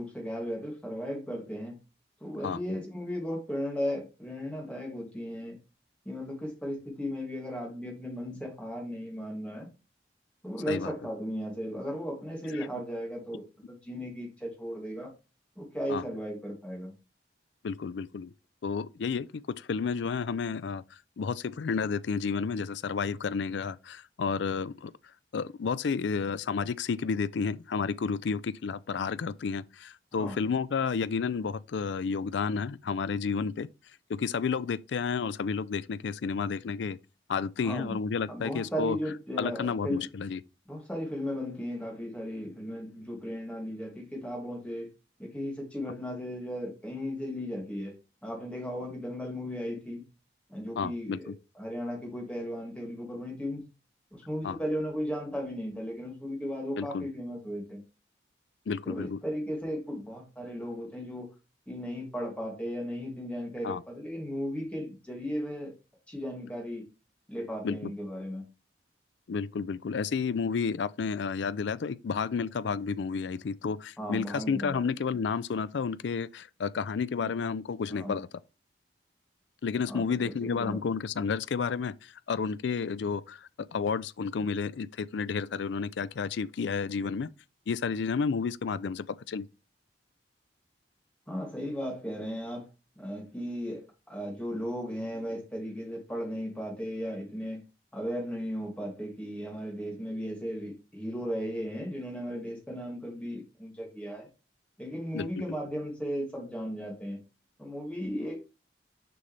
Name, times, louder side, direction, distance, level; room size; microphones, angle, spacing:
voice 1, 0.0-1.8 2.2-5.6 6.1-9.7 10.4-15.1 15.6-16.9 30.2-30.4 37.6-38.0 38.3-40.1 40.7-44.9 45.2-47.9 48.2-50.0 50.5-53.6 54.1-57.8 58.9-61.3 61.7-65.7 66.1-66.8 67.3-68.4 74.0-74.9 77.9-78.2 79.9-80.8 91.3-92.7 93.0-97.6 97.9-104.3 104.8-107.2 107.6-108.5, equal, 5° left, 2.3 m, -36 dB
voice 2, 17.6-18.3 18.6-24.9 25.3-33.7 34.1-37.0 37.3-39.0 39.4-40.4 50.8-51.3 54.4-54.6 56.8-57.1 58.7-59.2 63.6-63.8 67.6-67.9 69.3-78.3 79.6-87.3 87.7-89.5 105.1-105.4, left 5 dB, 75° left, 0.4 m, -31 dB
6.8 x 5.4 x 3.2 m
head